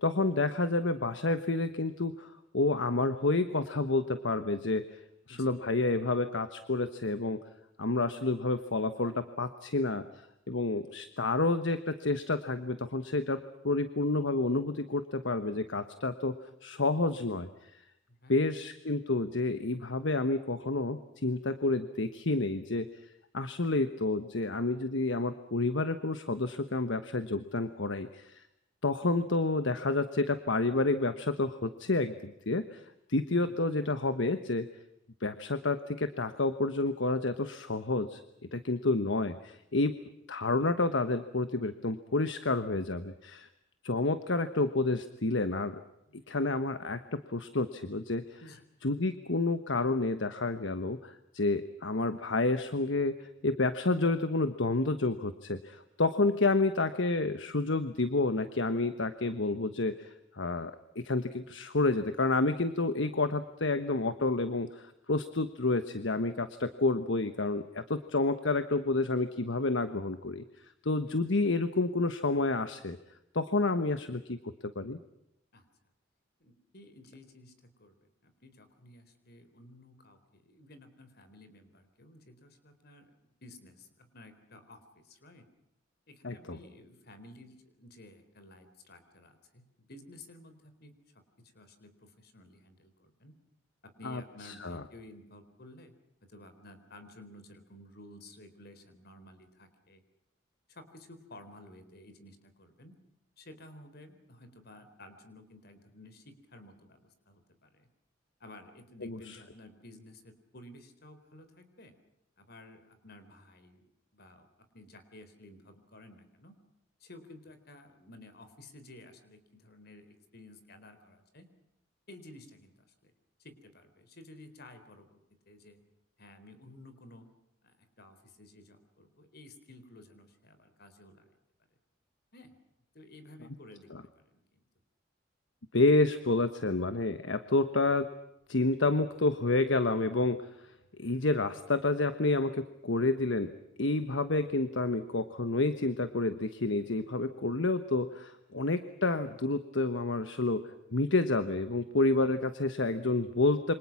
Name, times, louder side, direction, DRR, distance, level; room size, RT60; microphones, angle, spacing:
voice 1, 0.0-4.8 5.3-7.4 7.8-10.0 10.5-16.3 16.6-17.5 18.3-22.9 23.3-28.4 28.8-32.8 33.1-34.7 35.2-38.2 38.5-39.9 40.3-43.5 43.8-45.8 46.1-48.4 48.8-70.4 70.8-73.0 73.3-74.4 74.6-75.0 86.2-86.6 94.0-94.8 109.0-109.3 133.9-134.0 135.7-138.1 138.5-140.4 141.0-143.5 143.8-150.6 150.9-153.7, left 2 dB, 70° left, 10 dB, 1.3 m, -29 dB
voice 2, 18.1-18.5 33.3-33.7 46.1-46.4 48.4-48.7 71.1-71.2 75.5-75.7 76.4-85.5 86.1-93.4 93.8-96.0 96.3-100.0 100.7-103.0 103.4-107.9 108.4-111.9 112.4-114.5 114.7-116.6 117.0-121.5 122.1-123.1 123.4-125.2 125.5-125.8 126.2-127.3 127.6-131.3 132.3-132.5 132.9-133.9 134.2-134.6, left 1 dB, 55° left, 9 dB, 4.1 m, -54 dB
28.0 x 25.5 x 6.1 m, 0.84 s
head